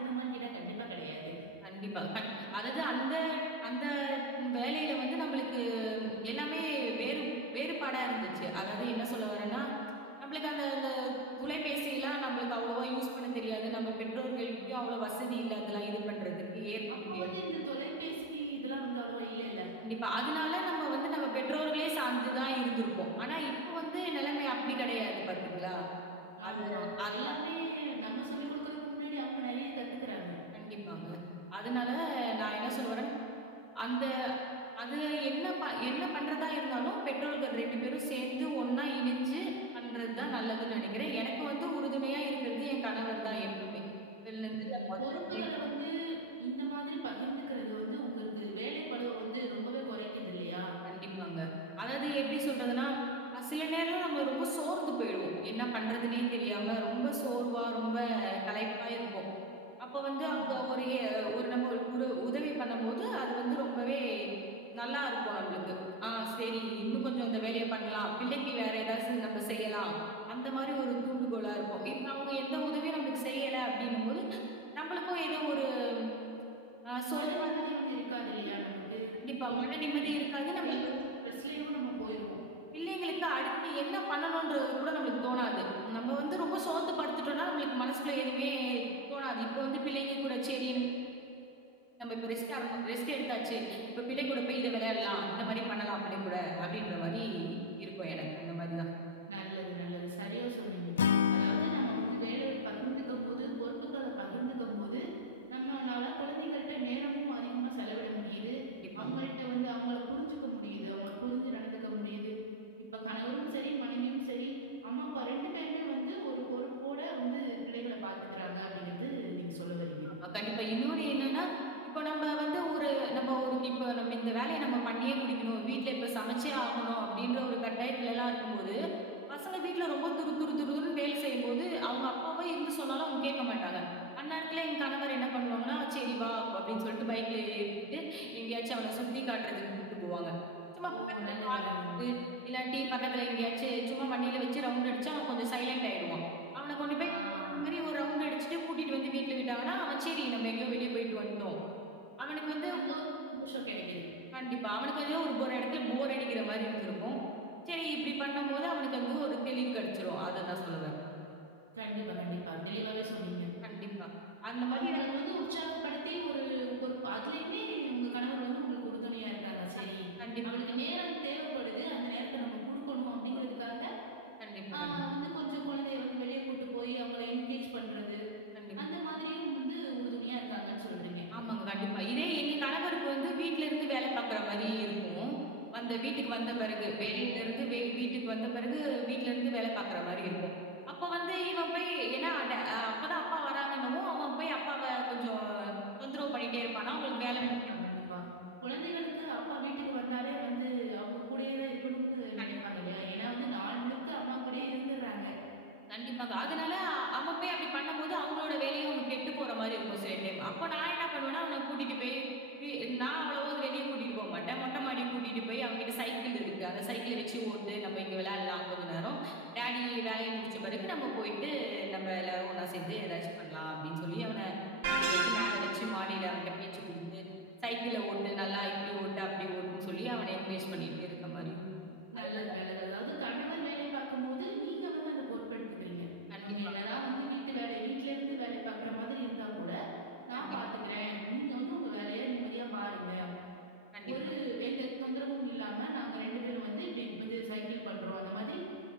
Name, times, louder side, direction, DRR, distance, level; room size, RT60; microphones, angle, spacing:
voice 1, 0.0-1.4 16.9-19.7 26.4-30.3 44.6-50.8 60.3-60.6 77.1-79.2 79.5-79.6 80.2-80.3 80.6-82.4 99.3-100.9 101.3-105.1 105.5-108.7 108.9-112.4 112.9-120.1 140.9-142.0 147.0-147.7 152.7-153.0 153.3-154.0 161.7-163.5 164.7-170.1 170.4-174.0 174.7-178.3 178.8-181.2 187.1-187.4 197.4-198.2 198.6-205.4 232.1-236.1 236.4-239.9 240.3-243.3 244.0-248.6, right 2 dB, 75° right, -2 dB, 2.3 m, -37 dB
voice 2, 1.6-9.7 10.2-17.3 19.8-25.9 26.4-27.3 30.5-31.2 31.5-33.1 33.7-34.4 34.8-43.8 44.2-45.4 50.8-51.5 51.8-53.0 53.3-59.2 59.8-64.3 64.7-70.0 70.3-74.4 74.7-76.1 76.8-77.5 79.2-80.8 82.7-91.0 92.0-98.9 108.8-109.2 120.0-121.5 121.8-128.9 129.3-133.8 134.2-140.3 140.8-140.9 141.4-141.6 142.0-142.2 142.4-146.2 146.5-151.6 152.2-152.8 154.3-157.2 157.7-161.0 163.6-164.1 164.4-165.0 170.2-170.5 173.3-173.4 174.4-174.9 178.5-178.8 181.3-185.4 185.7-190.5 190.9-195.7 196.0-197.5 202.4-202.5 205.9-212.3 212.6-224.5 224.8-227.2 227.6-231.6 232.1-232.4 236.3-236.7 240.3-240.5 243.9-244.1, right 2 dB, ahead, -7 dB, 3.7 m, -35 dB
Acoustic guitar / Strum, 101.0-104.2, left 7 dB, 65° left, 0.4 m, -32 dB
sound 1, 224.8-225.9, right 3 dB, 55° right, 3.5 m, -31 dB
19.0 x 6.4 x 8.4 m, 2.8 s
figure-of-eight pair, 90°, 0 cm